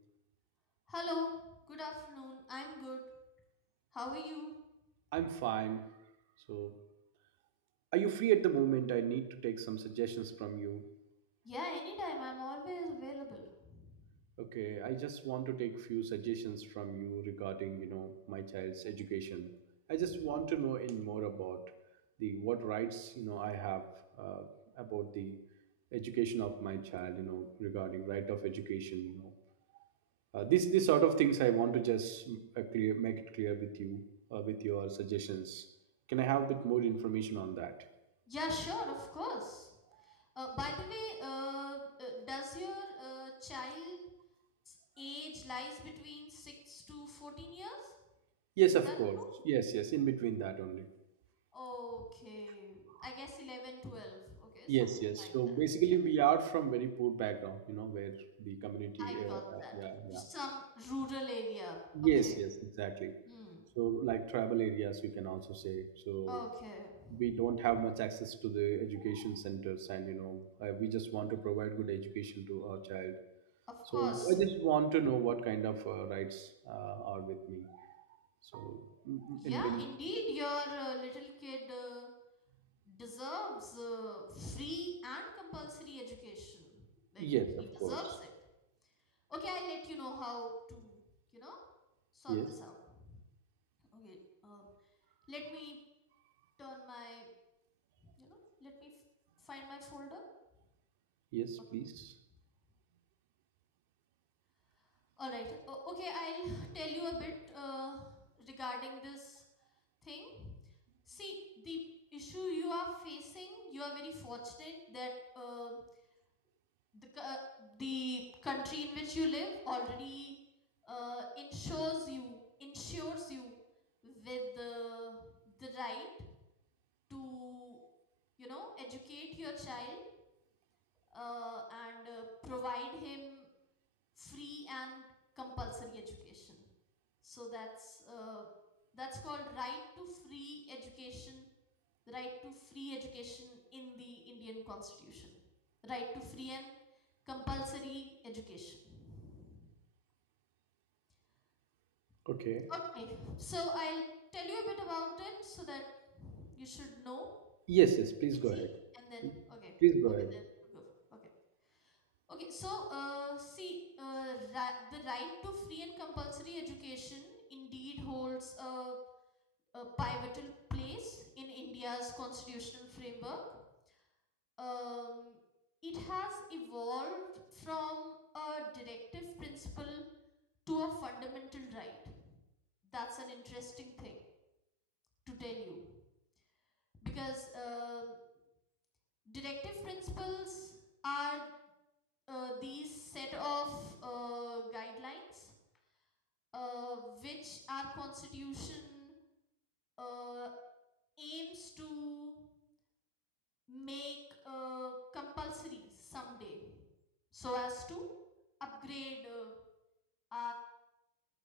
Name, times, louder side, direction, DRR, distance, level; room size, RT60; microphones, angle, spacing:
voice 1, 0.9-1.3 1.7-3.0 3.9-4.5 11.4-13.9 38.3-39.7 40.1-44.0 44.7-47.9 48.8-49.3 51.5-55.6 59.0-59.7 60.1-61.8 62.2-62.4 63.3-63.6 66.3-67.2 73.9-74.4 79.3-82.1 82.9-86.8 87.1-87.3 87.6-88.3 89.3-91.0 91.3-91.6 92.1-92.7 93.0-93.2 93.9-94.2 94.4-94.7 95.3-95.8 96.6-97.3 98.2-98.9 99.4-100.2 105.2-109.4 110.0-110.5 111.1-111.4 111.6-111.8 112.1-115.8 116.9-120.4 120.8-123.5 124.0-126.1 127.1-127.8 128.4-130.0 131.1-133.5 134.2-135.0 135.4-136.6 137.2-138.5 138.9-141.5 142.1-145.4 145.8-146.7 147.3-149.7 152.7-154.1 154.3-155.8 156.2-157.3 158.5-158.7 158.9-159.7 160.6-160.8 161.8-161.9 162.3-169.0 169.7-173.4 174.6-175.4 175.8-180.0 180.7-182.3 182.9-184.2 185.3-185.8 187.0-188.1 189.3-190.8 191.0-191.5 192.3-195.5 196.5-199.1 200.0-200.5 201.2-202.4 203.7-204.2 204.4-206.8 207.3-208.0 208.6-209.6 210.3-210.5, left 1 dB, 15° left, 2 dB, 7.7 m, -43 dB
voice 2, 5.1-5.8 6.5-6.7 7.9-10.8 14.4-19.5 19.9-21.6 22.2-23.9 24.2-24.5 24.7-25.4 25.9-29.3 30.3-34.0 34.3-35.7 36.1-37.7 48.6-49.2 49.4-50.9 54.7-60.2 61.9-63.1 63.8-66.4 67.1-73.1 73.9-77.9 78.5-79.8 87.2-88.0 92.3-92.5 101.3-102.1 152.3-152.7 157.7-158.7 159.2-159.4 159.8-160.3, right 10 dB, 60° right, 6 dB, 3.5 m, -34 dB
21.0 x 19.0 x 8.3 m, 0.90 s
supercardioid pair, 140°, 0 cm